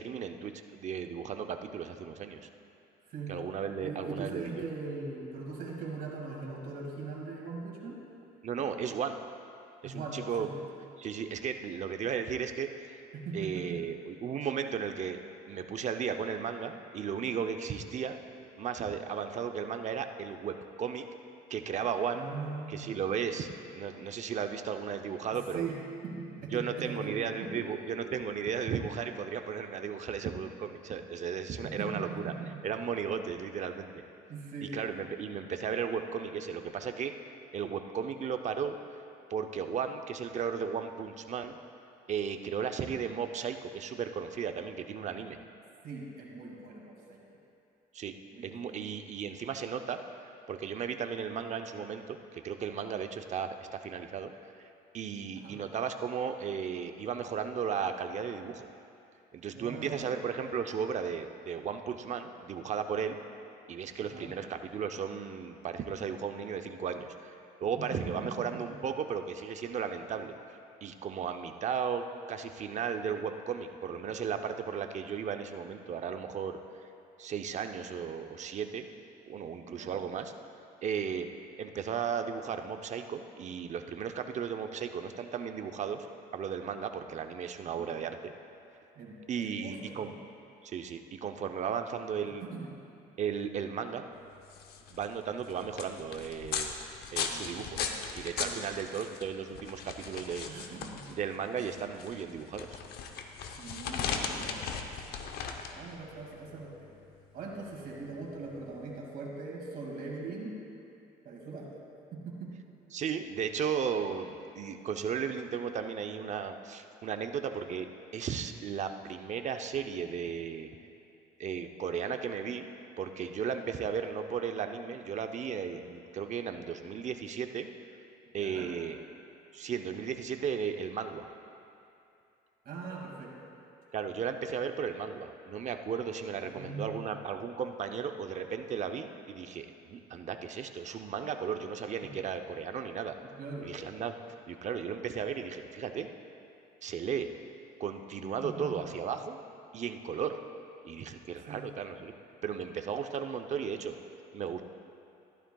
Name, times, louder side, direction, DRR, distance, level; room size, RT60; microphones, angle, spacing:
voice 1, 0.0-2.4 3.3-4.6 8.4-9.2 9.8-10.5 11.0-13.0 13.3-15.2 15.5-18.2 18.6-21.1 21.5-22.3 22.7-23.5 23.7-25.7 26.5-32.3 32.6-34.0 34.6-37.3 37.5-38.8 39.3-41.6 42.1-45.4 47.9-48.1 48.4-54.7 54.9-58.7 59.3-63.2 63.7-70.3 70.8-76.6 77.2-78.9 79.3-80.3 80.8-81.3 81.6-86.1 86.3-88.3 89.3-90.2 90.6-92.4 93.2-94.1 94.9-96.7 97.1-97.8 98.1-100.5 101.1-102.8 112.9-117.9 118.1-120.7 121.4-122.7 123.0-127.7 128.3-129.0 129.5-131.3 133.9-143.1 143.6-144.1 144.5-146.1 146.8-147.3 147.8-149.4 149.7-150.4 150.8-152.1 152.4-153.9 154.3-154.6, right 7 dB, 45° right, 7 dB, 0.6 m, -35 dB
voice 2, 3.8-8.0 9.8-10.5 13.1-13.8 22.1-23.0 25.3-28.1 31.6-32.5 34.3-34.7 45.8-47.2 48.3-48.7 55.3-55.6 59.5-60.2 64.0-64.3 67.8-68.6 79.7-80.0 87.8-87.9 88.9-90.1 92.4-92.7 97.3-97.9 98.4-98.7 99.5-99.6 100.5-101.1 103.6-104.6 105.7-106.9 107.3-110.5 111.2-111.7 112.1-112.5 128.4-128.7 132.6-133.5 136.4-137.1 143.4-143.7 148.4-148.8 151.5-151.6, right 4 dB, 60° right, -1 dB, 2.2 m, -41 dB
open letter, 94.3-108.9, left 6 dB, 70° left, 0.8 m, -38 dB
14.0 x 11.5 x 2.3 m, 2.7 s
cardioid pair, 110°, 17 cm